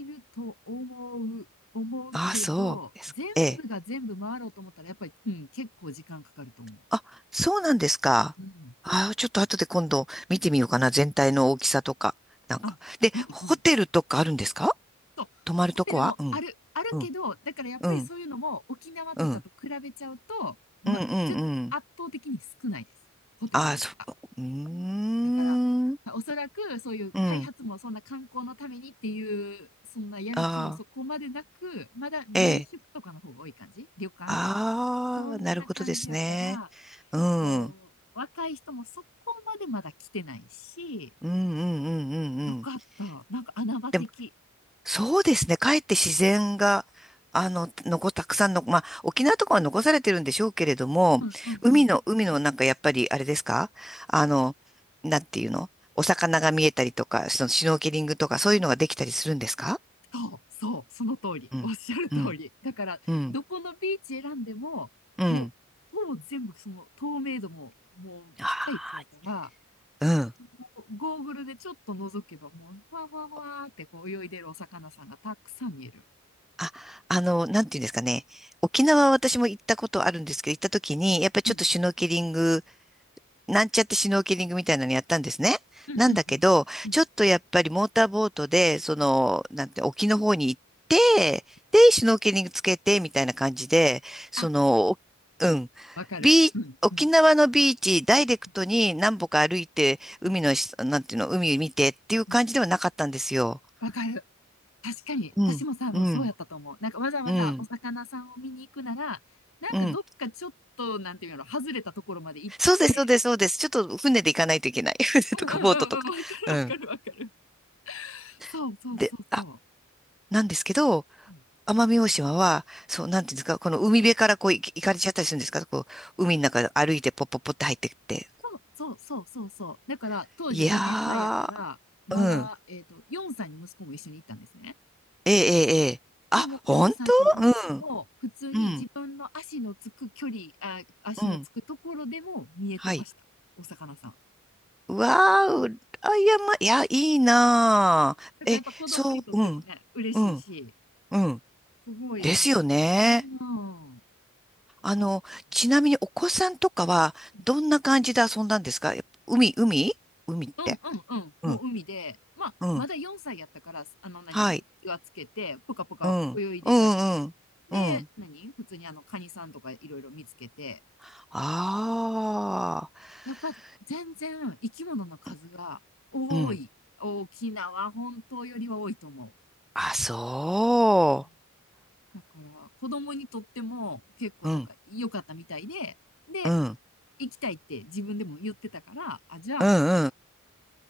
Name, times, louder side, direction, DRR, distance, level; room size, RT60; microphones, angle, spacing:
voice 1, 0.0-1.5 1.7-2.9 3.2-6.8 8.4-8.7 12.6-12.8 13.1-13.6 15.2-15.3 15.9-20.6 20.8-21.0 21.3-21.4 21.7-22.9 23.4-23.8 25.2-25.6 26.1-29.7 29.9-32.6 33.0-34.5 35.1-36.7 37.4-37.9 38.2-38.9 39.3-41.1 42.5-44.3 51.2-51.9 60.1-63.0 63.3-64.9 65.3-65.5 65.9-68.4 68.7-69.5 70.6-76.0 81.5-81.6 85.9-86.4 86.8-86.9 94.4-94.5 96.0-97.0 100.2-100.3 102.3-102.4 103.8-104.2 104.8-109.2 109.6-110.5 110.8-112.5 112.8-113.1 115.3-117.3 117.9-119.0 119.4-119.6 121.3-121.4 128.4-131.8 132.1-134.7 136.3-137.4 137.8-141.4 141.7-143.1 143.6-144.1 148.5-150.7 151.9-152.5 153.0-154.0 155.0-155.1 157.3-157.4 160.6-164.5 164.8-167.1 167.7-170.8 173.3-173.6 173.9-175.8 176.1-176.7 177.0-179.3 182.3-185.9 186.3-186.5 187.2-189.8, left 2 dB, 70° left, 3.8 m, -35 dB
voice 2, 2.1-2.7 3.0-3.6 6.9-7.0 7.3-8.3 8.8-12.1 12.5-12.6 13.0-13.1 13.6-14.7 15.5-16.3 16.9-17.0 17.8-18.1 19.2-19.4 20.9-21.7 23.5-23.9 24.4-26.0 27.1-27.5 30.4-30.8 32.3-32.6 34.3-36.6 37.1-37.7 41.2-42.6 43.9-44.0 44.9-46.8 47.3-51.2 51.6-54.5 55.0-55.7 56.0-59.8 61.5-61.6 62.1-62.3 63.1-63.3 65.2-65.5 68.4-69.0 70.0-70.3 76.6-78.4 78.7-82.6 83.5-85.6 86.0-86.1 86.4-90.5 90.9-91.4 91.7-94.9 95.4-96.5 97.0-103.6 105.4-105.6 105.9-106.3 107.3-107.6 109.7-110.0 112.6-115.7 116.5-116.7 118.4-118.5 119.0-119.4 120.3-121.0 121.7-128.2 130.5-131.5 132.1-132.4 135.3-136.0 136.3-137.8 138.5-138.8 141.2-141.4 142.8-143.0 144.9-145.8 146.0-148.6 148.9-149.6 150.1-150.4 151.1-151.4 152.2-153.2 154.8-159.0 159.3-159.9 160.3-160.7 161.4-161.6 162.6-162.8 164.3-164.6 166.0-166.3 166.7-167.3 167.7-168.0 171.3-173.2 176.3-176.5 179.8-181.2 184.4-184.6 186.4-186.7 189.6-190.1, equal, ahead, 0.7 m, -24 dB
open air
head